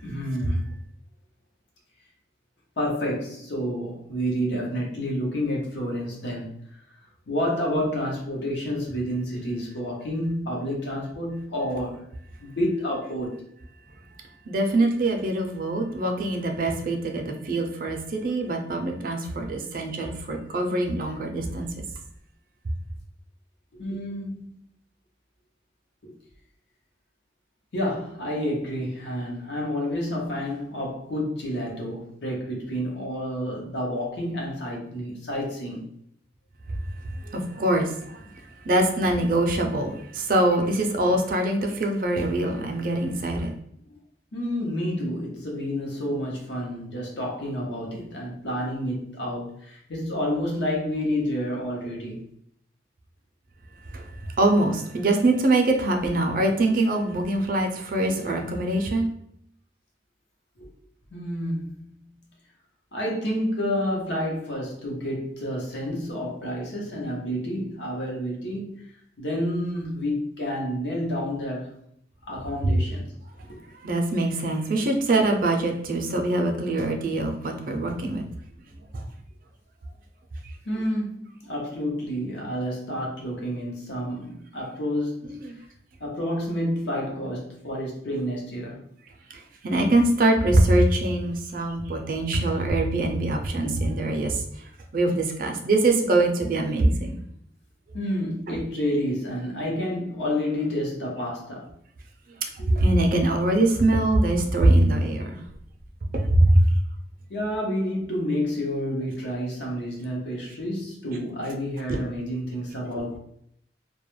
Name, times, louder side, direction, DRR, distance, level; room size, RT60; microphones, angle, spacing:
voice 1, 0.0-0.6 2.8-6.5 7.3-12.0 12.4-13.4 23.8-24.5 26.0-26.1 27.7-35.9 43.9-44.0 44.3-52.3 60.6-60.7 61.1-62.0 62.9-68.8 69.2-71.7 72.3-73.1 80.6-85.3 86.0-88.8 92.0-92.2 97.9-101.7 102.6-102.8 107.3-113.2, equal, 85° left, -2 dB, 0.8 m, -29 dB
voice 2, 14.5-21.7 36.7-36.9 37.2-38.2 38.6-43.5 53.9-54.1 54.4-59.1 72.6-72.7 73.8-78.2 78.9-79.0 85.3-85.6 89.3-94.4 94.9-97.2 98.5-98.6 102.7-105.4 106.1-106.7 111.9-112.0, right 2 dB, 50° right, 3 dB, 0.4 m, -23 dB
2.2 x 2.1 x 3.0 m, 0.71 s
head